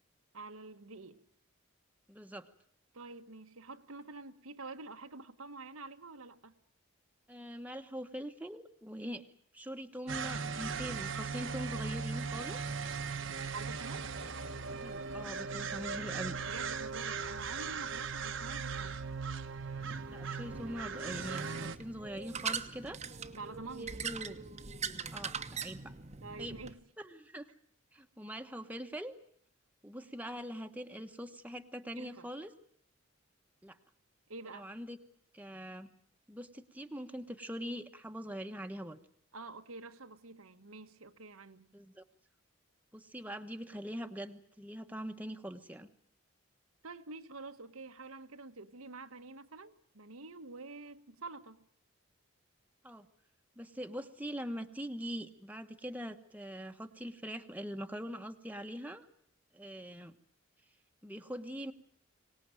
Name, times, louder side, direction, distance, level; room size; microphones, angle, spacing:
voice 1, 0.3-1.2 2.9-6.5 13.5-14.0 16.5-19.1 23.3-24.0 26.2-26.8 31.9-32.3 34.3-34.7 39.3-41.7 46.8-51.6, right 3 dB, 85° right, 1.5 m, -48 dB
voice 2, 2.1-2.5 7.3-9.3 9.5-12.7 14.7-16.4 20.1-23.0 23.8-24.4 25.1-25.9 26.4-26.6 27.0-27.5 27.9-29.1 29.8-32.5 33.6-33.8 34.5-35.0 35.3-35.9 36.3-39.0 41.7-42.0 42.9-45.9 52.8-53.1 53.6-59.1 59.5-60.1 61.0-61.7, equal, 5° right, 1.2 m, -43 dB
sound 1, 10.1-21.8, right 5 dB, 60° right, 1.2 m, -38 dB
sound 2, 19.8-26.7, right 6 dB, 30° right, 1.0 m, -42 dB
24.5 x 19.0 x 9.1 m
head